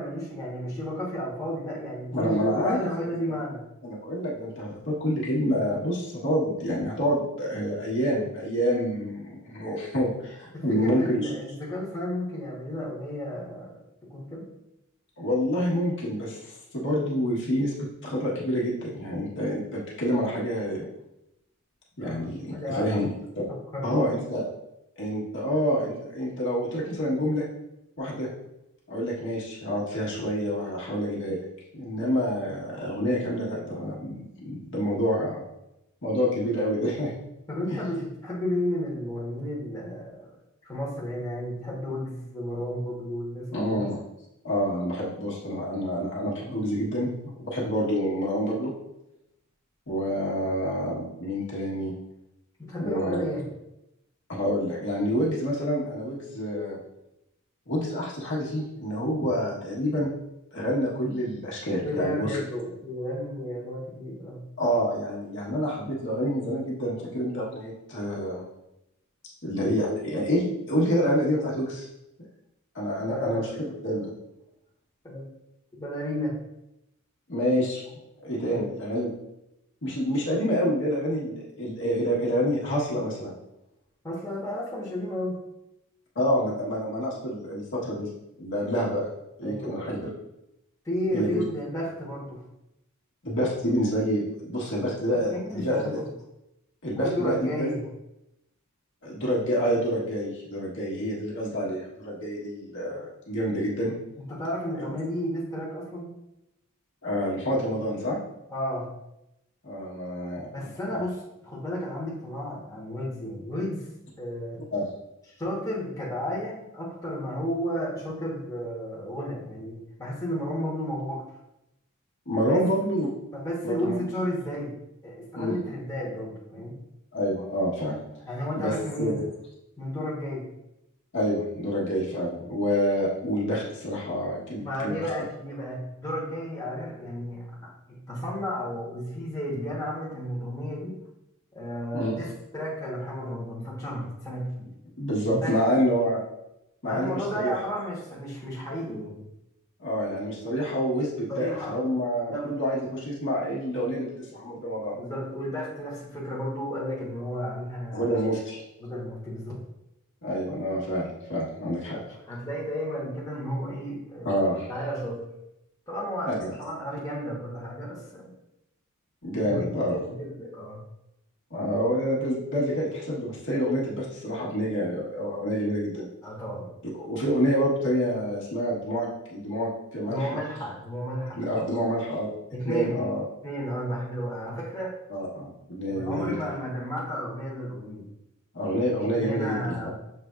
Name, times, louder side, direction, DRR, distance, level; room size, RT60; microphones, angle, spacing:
voice 1, 0.0-3.6 10.5-13.7 14.1-14.5 22.0-23.0 23.7-24.1 37.5-40.4 40.6-43.8 52.6-53.5 61.8-64.4 73.0-73.6 75.0-75.3 75.8-76.3 78.5-78.7 84.0-85.4 89.4-90.0 90.8-92.4 95.1-96.1 97.0-97.8 104.3-106.1 108.5-108.9 110.5-113.9 114.2-114.6 115.4-121.2 122.4-122.7 123.3-124.7 125.0-126.8 128.2-129.2 129.8-130.4 134.6-141.0 141.5-144.7 145.2-145.6 146.8-149.2 151.3-151.8 152.3-152.5 154.9-158.2 158.8-159.6 161.9-165.2 165.9-168.3 169.5-170.8 176.2-176.7 180.1-181.7 182.5-183.0 183.4-184.9 185.8-188.0 189.1-189.9, equal, 15° left, -6 dB, 1.1 m, -33 dB
voice 2, 2.1-3.4 3.8-11.3 15.2-17.7 18.0-20.9 22.0-23.4 23.8-24.4 25.0-27.5 28.0-28.3 28.9-31.4 31.7-35.4 36.0-37.1 37.7-37.8 43.5-44.0 44.4-47.1 47.4-48.7 49.9-51.9 52.8-53.2 54.3-56.8 57.7-60.1 60.5-62.4 64.6-68.4 69.4-71.9 72.7-73.5 73.8-74.1 77.3-79.1 79.8-83.3 86.1-88.1 88.4-89.1 89.4-90.0 91.1-91.5 93.2-95.8 96.8-97.7 99.0-103.9 107.0-108.2 109.6-110.7 114.7-114.9 122.3-123.1 123.6-124.0 125.3-125.5 127.1-128.2 128.5-129.1 131.1-134.9 141.9-142.1 145.0-146.2 146.8-147.5 149.8-154.9 157.9-158.6 160.2-162.0 164.2-164.7 166.3-166.5 169.2-170.0 171.5-176.1 177.0-180.4 181.4-182.3 182.7-183.2 185.1-186.4 188.5-189.9, equal, 55° left, -5 dB, 1.2 m, -28 dB
6.6 x 3.3 x 2.4 m, 0.86 s
head